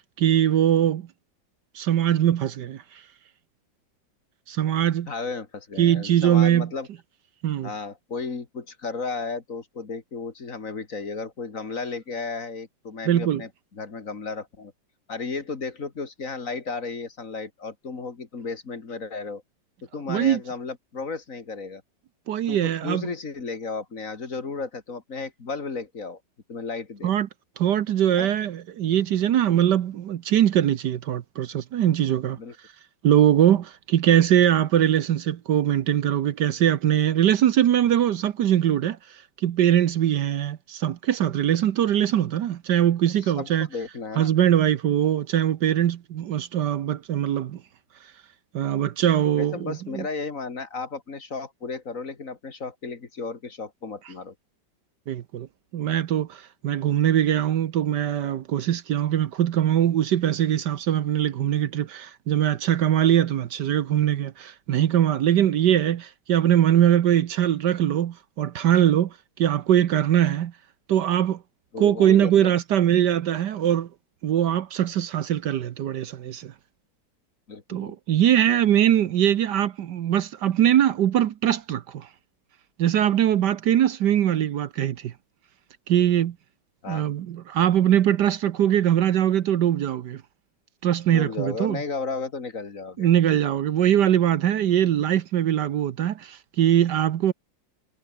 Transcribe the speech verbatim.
कि वो समाज में फंस गए, समाज धावे में फंस गए की हैं चीजों समाज, में। मतलब हम्म। हाँ, कोई कुछ कर रहा है तो उसको देख के वो चीज हमें भी चाहिए। अगर कोई गमला लेके आया है एक, तो मैं भी बिल्कुल। अपने घर में गमला रखूंगा। अरे ये तो देख लो कि उसके यहाँ लाइट आ रही है, सनलाइट, और तुम हो कि तुम बेसमेंट में रह रहे हो, तो तुम्हारे वही यहाँ गमला प्रोग्रेस नहीं करेगा। वही तुम है कुछ अब। दूसरी चीज लेके आओ अपने यहाँ, जो जरूरत है। तुम अपने यहाँ एक बल्ब लेके आओ कि तुम्हें लाइट दे। थॉट थॉट जो है, है ये चीजें ना मतलब चेंज करनी चाहिए थॉट प्रोसेस ना इन चीजों का, बिल्कुल। लोगों को, कि कैसे आप रिलेशनशिप को मेंटेन करोगे, कैसे अपने रिलेशनशिप में देखो सब कुछ इंक्लूड है, कि पेरेंट्स भी हैं, सबके साथ रिलेशन तो रिलेशन होता है ना, चाहे वो किसी का हो, चाहे सबको देखना है ना। हस्बैंड वाइफ हो, चाहे वो पेरेंट्स बच्चा मतलब अ, बच्चा हो। वैसे बस मेरा यही मानना है, आप अपने शौक पूरे करो, लेकिन अपने शौक के लिए किसी और के शौक को मत मारो। बिल्कुल। मैं तो मैं घूमने भी गया हूँ तो मैं कोशिश किया हूँ कि मैं खुद कमाऊँ, उसी पैसे के हिसाब से मैं अपने लिए घूमने की ट्रिप, जब मैं अच्छा कमा लिया तो मैं अच्छी जगह घूमने गया, नहीं कमा, लेकिन ये है कि अपने मन में अगर कोई इच्छा रख लो और ठान लो कि आपको ये करना है, तो तो आपको वो कोई हो ना कोई जाता है। रास्ता मिल जाता है, और वो आप सक्सेस हासिल कर लेते हो बड़ी आसानी से। तो बिल्कुल। ये है मेन, ये है कि आप बस अपने ना ऊपर ट्रस्ट रखो। जैसे आपने वो बात कही ना, स्विंग वाली बात कही थी, कि अ, हाँ, आप अपने पे ट्रस्ट रखोगे, घबरा जाओगे तो डूब जाओगे, ट्रस्ट नहीं डूब रखोगे जाओगे, और तो नहीं घबराओगे तो निकल जाओगे। निकल जाओगे। वही वाली बात है, ये लाइफ में भी लागू होता है, कि आपको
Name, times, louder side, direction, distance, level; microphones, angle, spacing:
voice 1, 0.2-1.1 1.7-2.8 4.5-5.1 5.8-6.7 7.4-7.7 13.0-13.4 20.1-20.4 22.3-23.1 27.0-27.3 27.6-32.4 33.0-43.7 44.2-47.6 48.5-50.1 55.1-55.5 55.7-70.5 70.9-71.4 71.8-73.9 74.2-76.5 77.7-82.1 82.8-85.1 85.9-86.3 86.9-90.2 90.8-91.8 93.0-97.3, right 11 dB, 65° right, 1.4 m, -22 dB
voice 2, 5.1-6.9 7.6-14.7 15.1-19.4 19.9-21.8 22.5-26.2 26.5-27.1 28.2-28.3 32.4-32.5 43.2-44.3 49.4-54.3 71.7-72.5 77.5-77.9 86.8-87.1 91.1-93.1, left 4 dB, 45° left, 2.6 m, -34 dB
omnidirectional pair, 2.1 m